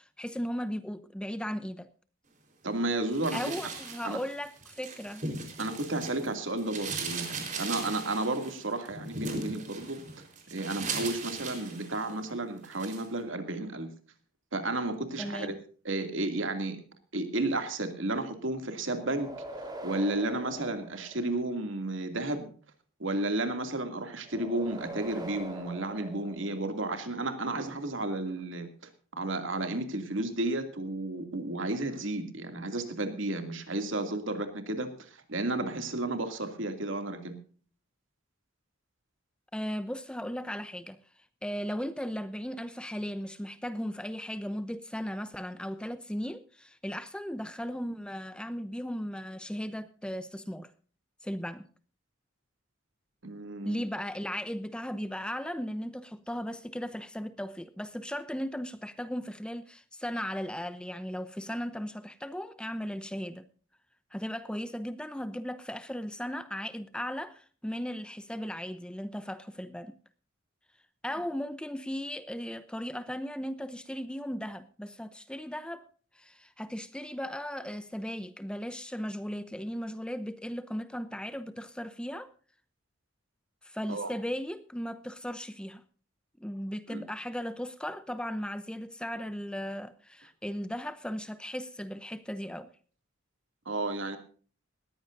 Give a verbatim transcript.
بحيث ان هما بيبقوا بعيد عن ايدك. طب ما يا زوزو، انا او انا هقول لك فكره. انا كنت هسألك على السؤال ده برضه. انا انا انا برضه الصراحه يعني بيني وبينك برضه، إيه، انا محوش مثلا بتاع مثلا حوالي مبلغ أربعين ألف، فانا ما كنتش تمام. عارف إيه إيه يعني ايه إيه الاحسن، اللي انا احطهم في حساب بنك، ولا اللي انا مثلا اشتري بيهم ذهب، ولا اللي انا مثلا اروح اشتري بيهم اتاجر بيهم، ولا اعمل بيهم ايه برضه، عشان انا انا عايز احافظ على ال... على على قيمه الفلوس ديت و... وعايزها تزيد، يعني عايز استفاد بيها، مش عايزها تفضل راكنه كده، لان انا بحس ان انا بخسر فيها كده وانا راكنها. آه بص هقولك على حاجة. آه لو انت الأربعين ألف حاليا مش محتاجهم في أي حاجة مدة سنة مثلا أو ثلاث سنين، الأحسن دخلهم، آه اعمل بيهم آه، شهادة آه، استثمار في البنك. ليه امم بقى؟ العائد بتاعها بيبقى أعلى من إن انت تحطها بس كده في الحساب التوفير، بس بشرط إن انت مش هتحتاجهم في خلال سنة على الأقل. يعني لو في سنة انت مش هتحتاجهم، اعمل الشهادة، هتبقى كويسة جدا وهتجيب لك في آخر السنة عائد أعلى من الحساب العادي اللي انت فاتحه في البنك. او ممكن في طريقة تانية ان انت تشتري بيهم ذهب، بس هتشتري ذهب، هتشتري بقى آه، سبايك، بلاش مشغولات، لان المشغولات بتقل قيمتها، انت عارف بتخسر فيها. اه. فالسبايك ما بتخسرش فيها، بتبقى حاجة لا تذكر طبعا مع زيادة سعر ال- الذهب، فمش هتحس بالحتة دي قوي. اه يعني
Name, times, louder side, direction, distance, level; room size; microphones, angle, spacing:
voice 1, 0.0-1.9 3.3-5.3 15.2-15.6 39.5-41.0 41.4-50.7 51.2-51.7 53.6-63.4 64.1-69.9 71.0-75.9 76.1-82.3 83.6-85.8 86.4-92.7, equal, 5° left, 0.6 m, -37 dB
voice 2, 2.6-3.4 4.0-4.2 5.6-10.0 10.5-13.9 14.5-15.5 15.8-16.8 17.1-19.3 19.8-22.5 23.0-28.7 29.1-37.3 53.2-53.8 83.9-84.1 86.9-87.0 93.7-94.2, right 2 dB, 65° right, 2.5 m, -32 dB
sound 1, 3.1-6.3 6.6-12.2 12.6-13.1, right 4 dB, 40° right, 4.0 m, -39 dB
sound 2, 18.9-21.7 24.3-27.0, right 1 dB, 20° right, 3.6 m, -43 dB
20.0 x 15.0 x 2.6 m
head